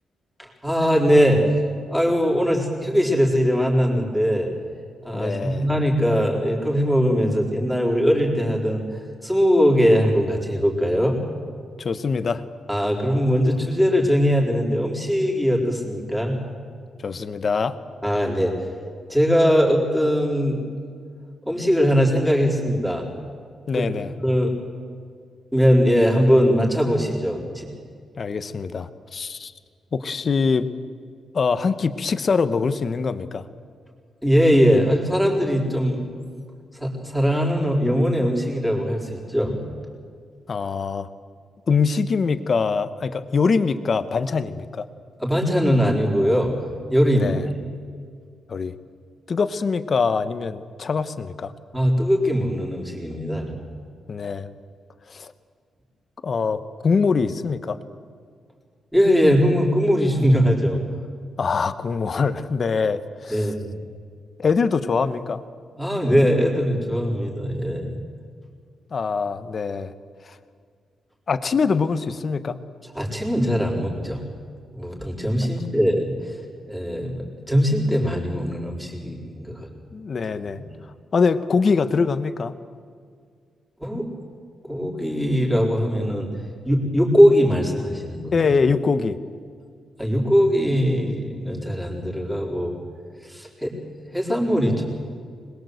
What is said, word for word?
아, 네. 아유, 오늘 휴게실에서 이렇게 만났는데, 아, 네. 심심하니까 예, 커피 먹으면서 옛날 우리 어릴 때 하던 스무고개 한번 같이 해볼까요? 좋습니다. 아, 그럼 먼저 주제를 정해야 되는데 음식이 어떻습니까? 좋습니다. 아, 네. 제가 어떤 음식을 하나 생각했습니다. 네네. 그러면 예, 한번 맞춰보시죠. 알겠습니다. 혹시 어, 한 끼 식사로 먹을 수 있는 겁니까? 예, 예. 아주 사람들이 좀 사, 사랑하는 영혼의 음식이라고 할 수 있죠. 아, 음식입니까? 아니, 그러니까 요리입니까? 반찬입니까? 아, 반찬은 아니고요. 요리입니다. 네. 요리. 뜨겁습니까? 아니면 차갑습니까? 아, 뜨겁게 먹는 음식입니다. 네. 어, 국물이 있습니까? 예, 예. 국물, 국물이 중요하죠. 아, 국물. 네. 예. 애들도 좋아합니까? 아, 네. 애들은 좋아합니다. 예. 아, 네. 아침에도 먹을 수 있습니까? 아침은 잘 안 먹죠. 보통 점심 때, 에, 점심 때 많이 먹는 음식인 것 같고. 네네. 아, 네, 고기가 들어갑니까? 고- 고기라고 하면은 육, 육고기 말씀하시는 예, 건가요? 예, 육고기. 아, 육고기는 잘 안 들어가고 해, 해산물이 좀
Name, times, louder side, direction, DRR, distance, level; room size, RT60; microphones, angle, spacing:
voice 1, 0.6-1.4 1.9-4.5 5.0-8.8 9.2-11.2 12.7-16.4 18.0-18.5 19.1-20.6 21.5-23.1 23.7-23.9 24.2-24.5 25.5-27.7 34.2-36.1 36.7-39.6 45.2-46.5 46.9-47.3 47.6-47.7 51.7-53.5 58.9-60.8 63.3-63.7 65.8-68.0 72.9-74.2 74.7-76.4 76.7-79.6 80.5-80.6 83.8-84.1 84.7-86.3 86.6-88.4 90.0-92.7 93.2-93.7 94.1-94.9, equal, 5° right, -1 dB, 4.2 m, -20 dB
voice 2, 5.1-5.6 11.8-12.4 17.0-17.8 23.7-24.1 28.2-29.5 29.9-30.7 31.3-33.5 40.5-41.1 41.7-44.9 47.1-47.4 48.5-48.7 49.3-51.5 54.1-54.5 55.1-55.3 56.2-57.8 61.4-63.6 64.4-65.4 68.9-69.9 70.2-70.3 71.3-72.6 79.9-80.6 81.1-82.5 88.3-89.2, left 5 dB, 35° left, 11 dB, 1.1 m, -23 dB
26.0 x 21.0 x 8.0 m, 2.1 s
wide cardioid pair, 155°, 0 cm